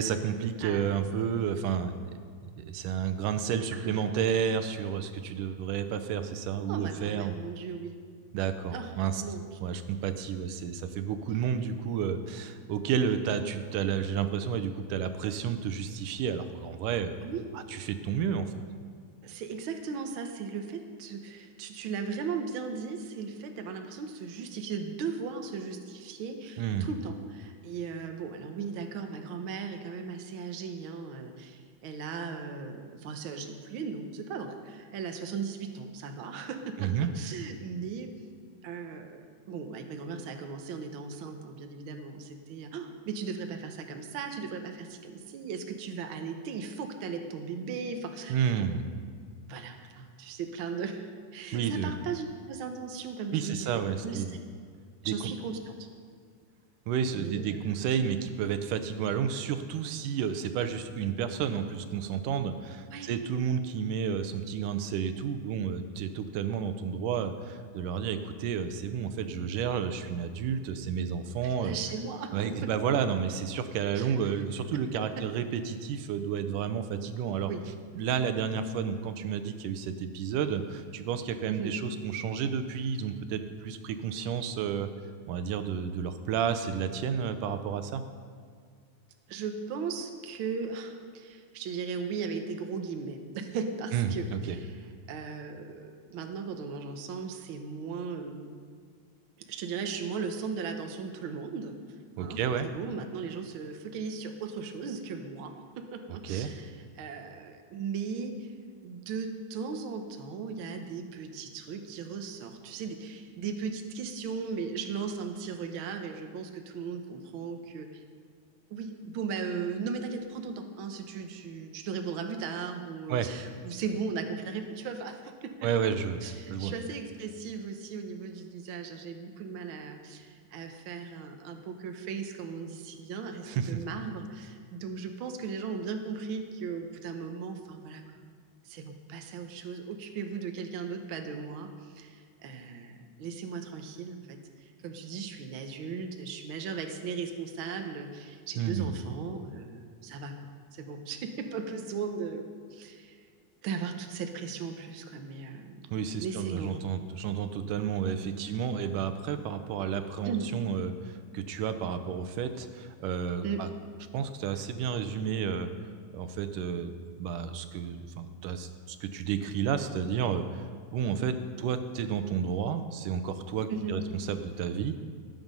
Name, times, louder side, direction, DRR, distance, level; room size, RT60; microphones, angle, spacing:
voice 1, 0.0-2.1 2.6-7.4 8.3-9.2 9.6-17.2 17.5-18.5 26.6-26.9 36.8-37.1 48.3-48.9 51.5-51.9 53.3-54.4 55.0-55.1 56.9-71.8 72.3-77.5 77.9-84.9 85.3-88.0 93.9-94.6 102.2-102.7 106.1-106.5 123.1-123.3 125.6-126.2 126.5-126.7 133.5-133.7 148.6-149.0 155.9-163.7 164.1-165.7 166.1-175.0, right 7 dB, 85° right, 9 dB, 2.4 m, -31 dB
voice 2, 6.7-8.0 8.7-8.9 9.2-9.4 17.2-17.4 19.2-38.1 38.6-39.2 39.5-48.7 49.5-54.4 55.0-55.9 57.1-57.6 62.9-63.1 71.4-72.3 72.6-72.7 73.9-74.2 74.9-75.0 77.5-77.6 81.5-81.7 89.3-94.7 95.1-98.6 99.5-101.8 102.2-102.4 102.7-108.5 108.8-118.0 118.7-125.7 126.2-138.0 138.6-150.4 150.7-153.2 153.6-155.9 156.2-156.8 160.2-160.5 163.4-163.6 173.7-174.0, right 5 dB, 70° right, 5 dB, 1.2 m, -37 dB
19.0 x 7.8 x 5.4 m, 2.1 s
omnidirectional pair, 3.6 m